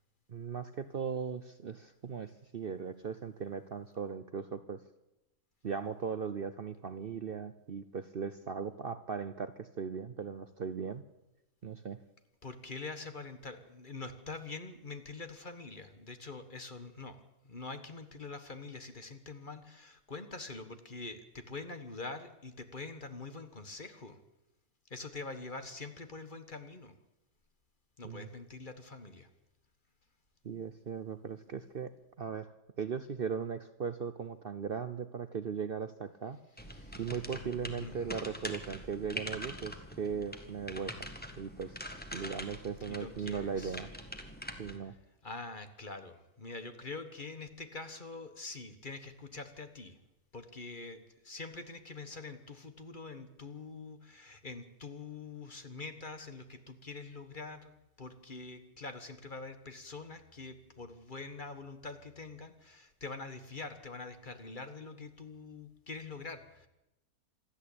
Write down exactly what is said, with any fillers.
Más que todo es, es como es, sí, el hecho de sentirme tan solo, incluso pues llamo todos los días a mi familia y pues les hago aparentar que estoy bien, pero no estoy bien, no sé. ¿Por qué le hace aparentar? No está bien mentirle a tu familia. De hecho, eso no. No hay que mentirle a la familia. Si te sientes mal, cuéntaselo porque te pueden ayudar y te pueden dar muy buen consejo. Eso te va a llevar siempre por el buen camino. No puedes Mm, mentirle a tu familia. Sí, es cierto, pero es que es que, a ver, ellos hicieron un esfuerzo como tan grande para que yo llegara hasta acá y muy posiblemente la resolución que lleguen ellos es que me devuelvan y pues digamos eso Y no, no no es la quieres. idea, sí, no. Ah, claro. Mira, yo creo que en este caso sí, tienes que escucharte a ti, porque siempre tienes que pensar en tu futuro, en tu, en tus metas, en lo que tú quieres lograr, porque claro, siempre va a haber personas que por buena voluntad que tengan, te van a desviar, te van a descarrilar de lo que tú quieres lograr.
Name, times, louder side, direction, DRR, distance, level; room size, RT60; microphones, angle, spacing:
voice 1, 0.3-4.8 5.6-11.0 11.6-12.0 28.0-28.3 30.4-31.9 32.2-32.5 32.8-36.4 37.0-41.0 41.4-41.8 42.1-43.9 44.6-45.0, right 6 dB, 45° right, 11 dB, 0.9 m, -38 dB
voice 2, 12.4-17.2 17.4-24.2 24.9-26.9 28.0-29.3 36.7-37.0 37.8-38.1 42.8-43.8 45.2-50.0 50.3-66.7, left 3 dB, 35° left, 9 dB, 1.6 m, -45 dB
Typing On Keyboard, 36.6-44.8, equal, 5° left, 1.6 m, -44 dB
26.0 x 11.5 x 8.6 m, 0.94 s
omnidirectional pair, 1.5 m